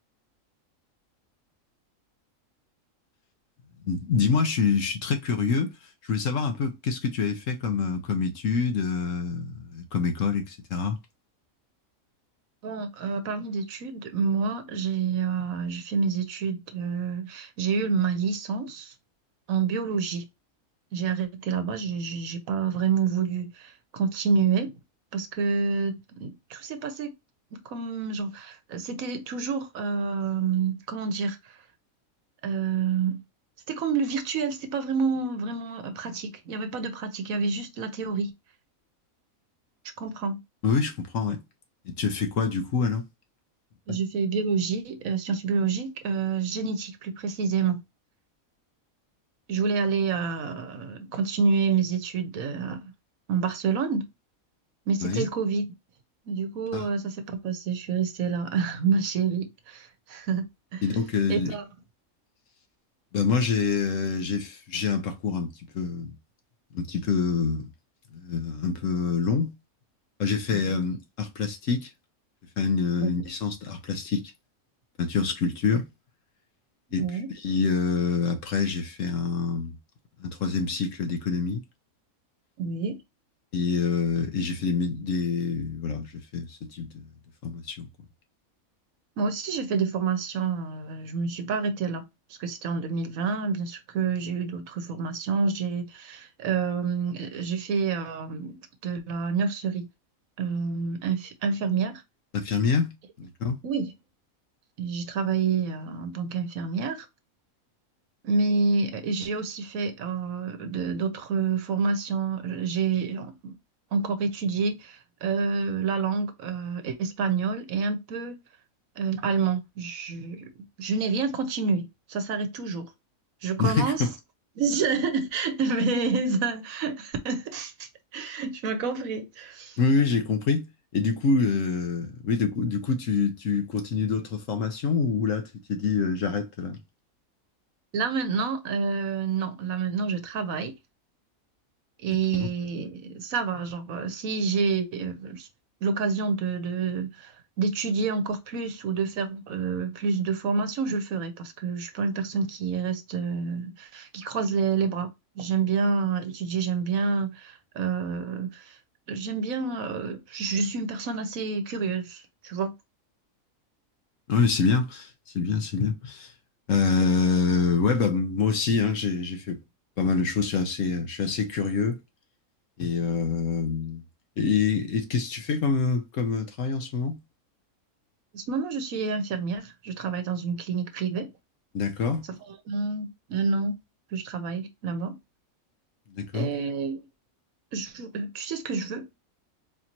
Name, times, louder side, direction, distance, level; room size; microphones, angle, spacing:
voice 1, 3.8-5.7 6.1-11.0 40.6-41.4 41.9-43.1 43.9-44.0 55.0-55.3 56.7-56.9 60.8-61.5 63.1-66.2 66.7-67.7 68.1-69.5 70.2-71.9 72.6-74.3 75.0-75.9 76.9-77.1 77.4-79.8 80.2-81.6 83.5-87.1 87.4-87.9 102.3-102.9 103.2-103.6 123.6-124.1 129.8-130.7 130.9-136.8 142.4-142.5 164.3-165.1 165.3-166.3 166.7-169.6 170.0-172.0 172.8-174.0 174.4-177.2 181.7-182.3 186.1-186.5, left 5 dB, 65° left, 1.1 m, -26 dB
voice 2, 12.6-18.9 19.5-20.2 20.9-24.7 25.1-27.1 27.5-31.6 32.4-33.2 33.7-38.3 40.0-40.4 43.9-47.8 49.5-52.9 53.3-54.1 54.9-55.7 56.3-60.8 61.3-61.6 70.5-70.8 73.0-73.3 77.0-77.3 82.6-83.0 89.2-92.0 92.4-98.6 98.8-99.9 100.4-102.0 103.6-103.9 104.8-107.1 108.2-113.6 113.9-118.4 119.0-120.5 120.8-122.9 123.4-124.1 124.6-129.8 137.9-140.7 142.0-145.5 145.8-155.1 155.4-158.8 159.1-162.7 178.3-181.3 182.4-183.8 184.1-185.2 186.3-187.0 187.7-189.1, right 5 dB, 70° right, 1.2 m, -28 dB
4.2 x 2.6 x 2.9 m
omnidirectional pair, 1.5 m